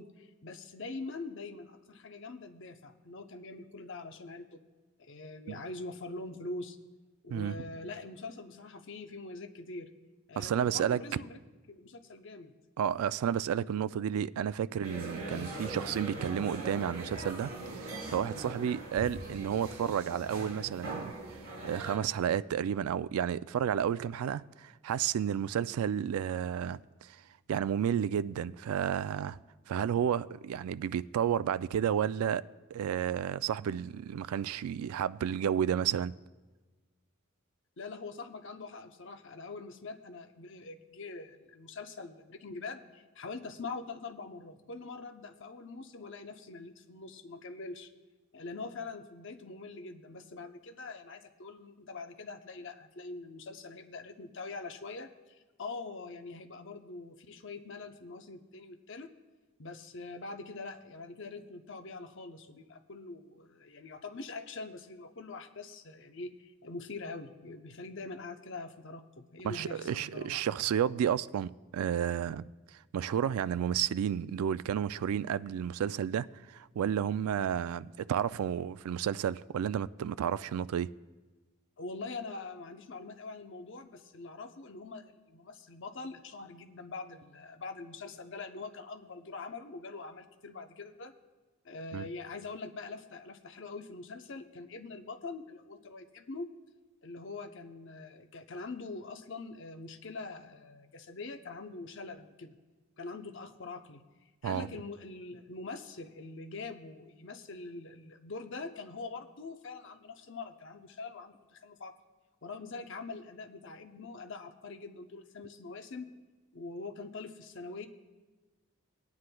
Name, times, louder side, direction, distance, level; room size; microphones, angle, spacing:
voice 1, 0.0-4.6 5.0-6.8 7.2-9.9 10.3-11.4 11.7-12.6 37.8-47.9 48.3-59.1 59.6-70.4 81.8-91.1 91.6-96.5 97.0-102.6 103.0-104.0 104.4-111.9 112.4-116.1 116.5-117.9, left 3 dB, 60° left, 0.7 m, -44 dB
voice 2, 7.3-7.6 10.4-11.0 12.8-21.4 21.6-26.8 27.5-29.4 29.7-32.4 32.7-36.1 69.4-72.5 72.9-80.9 91.9-92.1 104.4-104.7, right 9 dB, 85° right, 0.3 m, -31 dB
sound 1, 14.8-22.0, right 2 dB, 70° right, 3.6 m, -41 dB
19.5 x 9.5 x 2.2 m
head